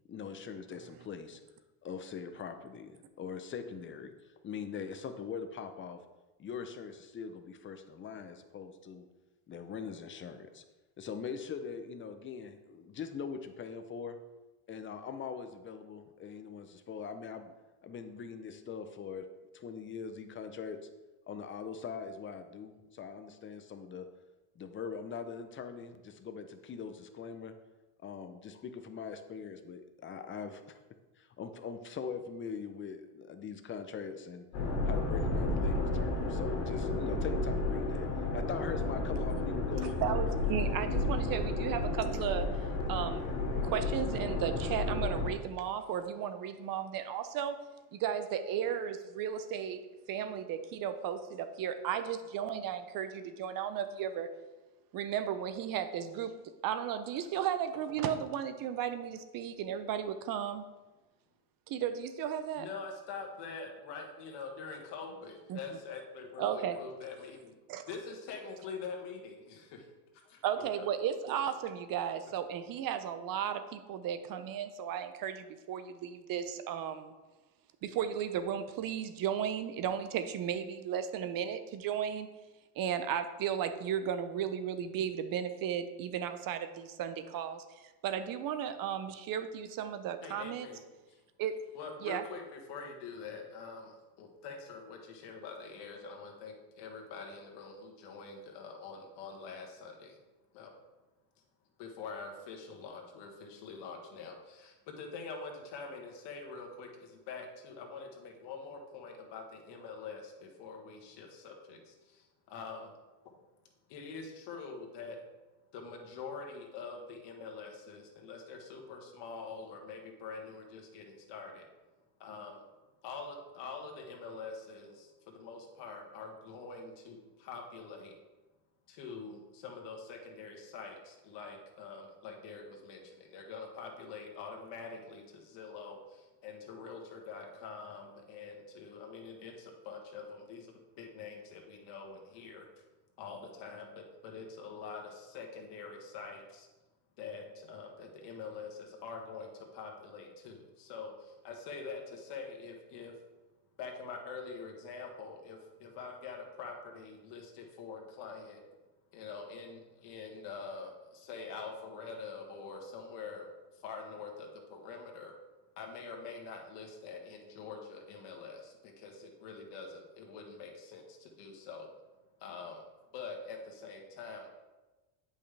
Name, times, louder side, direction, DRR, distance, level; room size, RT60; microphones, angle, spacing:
voice 1, 0.1-1.4 1.8-4.1 4.4-6.0 6.4-9.1 9.5-10.6 11.0-14.2 14.7-17.5 17.8-19.3 19.5-20.8 21.3-24.1 24.6-27.5 28.0-30.8 31.2-34.4 34.8-40.2, left 6 dB, 25° left, 8 dB, 0.6 m, -42 dB
sound 1, 34.5-45.3, left 2 dB, 80° left, 2.0 m, -32 dB
voice 2, 40.0-42.5 42.9-43.2 43.6-47.6 47.9-49.8 50.1-54.3 54.9-56.3 56.6-60.6 61.7-62.7 65.5-65.6 66.4-66.8 67.7-67.8 70.4-77.1 77.8-82.3 82.8-90.7 91.4-91.5 92.0-92.2, right 9 dB, 45° right, 10 dB, 0.7 m, -35 dB
voice 3, 62.6-67.6 67.9-69.9 70.2-70.9 90.2-91.2 91.7-100.2 100.5-100.7 101.8-113.0 113.2-113.3 113.9-115.2 115.7-121.6 122.2-122.6 123.0-128.1 128.9-142.7 143.2-146.7 147.2-153.2 153.8-158.6 159.1-165.3 165.8-171.9 172.4-172.8 173.1-174.5, left 5 dB, 60° left, 2 dB, 1.7 m, -45 dB
8.4 x 5.4 x 3.4 m, 1.1 s
supercardioid pair, 110°, 47 cm